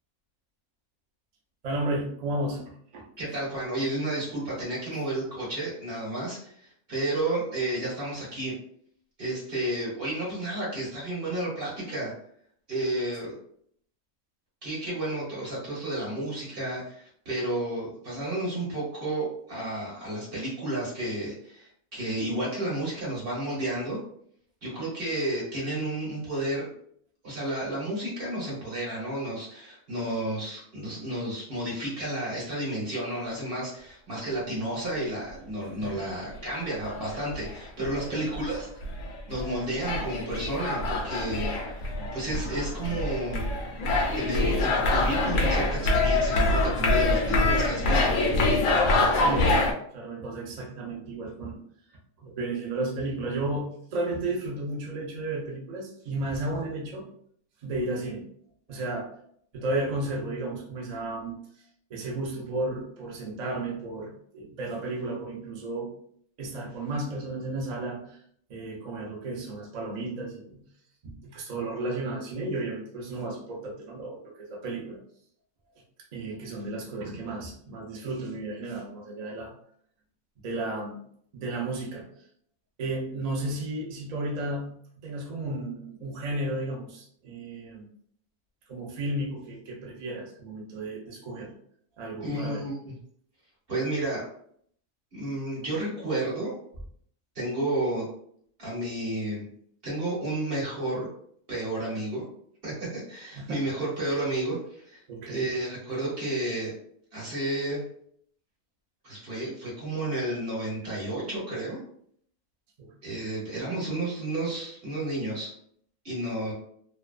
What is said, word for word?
Bueno, hombre, ¿cómo vamos? ¿Qué tal, Juan? Oye, una disculpa, tenía que mover el coche, nada más, pero eh, ya estamos aquí. Este, oye, no, pues nada, que está bien buena la plática. Eh, qué, qué bueno, todo, o sea, todo esto de la música, pero pasándonos un poco a, a las películas que, que, igual que la música, nos van moldeando. Yo creo que tienen un, un poder, o sea, la, la música nos empodera, ¿no? Nos, nos, nos, nos modifica la, esta dimensión, ¿no? La hace más, más gelatinosa y la, no, nos la cambia bastante. Pero las películas nos moldean como persona porque, pues, es, es como tener, vivir como una cierta experiencia, ¿no? Depende de las películas que has visto. Sí, claro, me pasa exactamente igual con, con lo que vienen siendo las películas. Yo realmente disfruto mucho el hecho de ver películas y más aún el hecho de ir al cine. O sea, yo todavía conservo, digamos, como esa, ese gusto por, por sentarme, por eh, ver la película, por incluso estar con más personas en la sala, eh, comer lo que son las palomitas y, y pues todo lo relacionado al cine y obviamente pues no más importante, ¿no? Lo, lo que es la película, eh, que son de las cosas que más, más disfruto en mi vida general, más allá de la, de la, de la música. Eh, no sé si, si tú ahorita tengas como un, un género, digamos, eh, como fílmico que, que prefieras al momento de, de escoger algo para ver. Mm, pues mira, mm, yo recuerdo, tengo a mi, tengo un mejor, peor amigo, mi mejor, peor amigo. Ok, Eh, recuerdo que hace, pues fue, fue como en el noventa y ocho, creo. Eh, éramos unos, unos, unos niños y nos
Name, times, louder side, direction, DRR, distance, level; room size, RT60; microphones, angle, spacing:
voice 1, 1.6-2.6 2.9-3.0 35.8-36.0 38.1-38.3 49.1-51.6 52.2-57.1 57.6-58.3 58.7-59.1 59.5-61.4 61.9-65.9 66.4-68.2 68.5-70.7 71.0-75.0 76.1-79.5 80.4-81.0 81.3-82.1 82.8-87.9 88.7-91.5 92.0-92.6 103.4-103.6 105.1-105.5 112.8-112.9, right 2 dB, 85° right, 0 dB, 0.3 m, -33 dB
voice 2, 3.2-8.5 9.2-12.1 12.7-13.3 14.6-24.0 24.6-26.7 27.2-38.7 39.3-41.6 42.1-43.5 44.1-48.2 92.2-92.9 93.7-94.3 95.1-96.6 97.3-98.1 98.6-99.5 99.8-101.1 101.5-102.2 102.6-106.7 107.1-107.8 109.0-111.8 113.0-115.5 116.0-116.5, right 1 dB, 45° right, -5 dB, 1.2 m, -31 dB
sound 1, 36.6-37.6 37.8-49.7, left 2 dB, 70° left, 0.9 m, -25 dB
2.6 x 2.1 x 2.3 m, 0.64 s
omnidirectional pair, 1.5 m